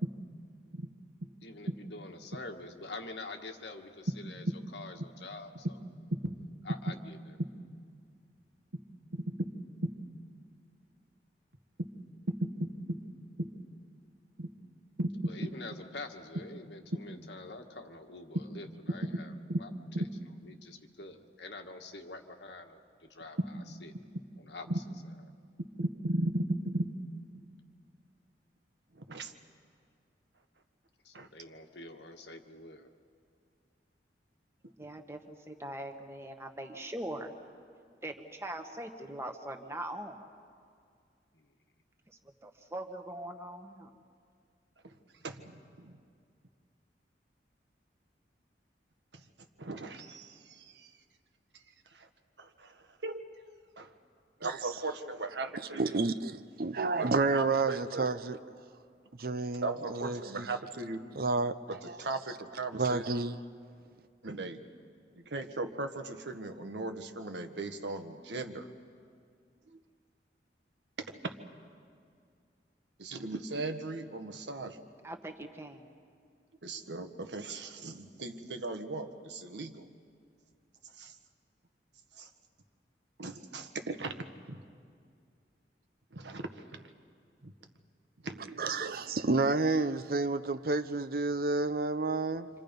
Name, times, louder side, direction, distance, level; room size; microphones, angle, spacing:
voice 1, 1.4-4.4 4.7-5.7 6.6-7.2 15.2-19.3 19.6-19.7 20.4-23.4 23.8-23.9 24.4-24.7 31.0-32.9 41.3-41.5, left 2 dB, 80° left, 1.7 m, -46 dB
voice 2, 9.1-9.5 9.8-9.9 12.3-13.0 13.4-13.5 14.4-14.5 15.0-15.3 19.5-19.6 19.9-20.1 24.7-24.8 25.8-26.9 28.9-29.3 31.1-31.3 45.2-45.9 49.6-50.9 51.9-52.1 52.4-53.2 53.8-53.9 54.4-56.0 57.0-58.1 59.6-61.0 61.8-63.0 64.2-64.6 65.2-68.7 73.0-74.8 76.6-79.8 81.0-81.2 82.1-82.3 83.2-84.6 86.1-86.7 87.4-87.5 88.2-88.7, right 2 dB, 80° right, 1.4 m, -37 dB
voice 3, 34.8-37.3 38.0-40.2 42.1-43.9 75.0-75.9, right 1 dB, 15° right, 1.4 m, -42 dB
voice 4, 55.8-58.4 59.2-60.5 61.1-61.6 61.9-62.0 62.7-63.4 88.6-92.5, right 3 dB, 55° right, 0.7 m, -30 dB
29.0 x 26.0 x 5.3 m
head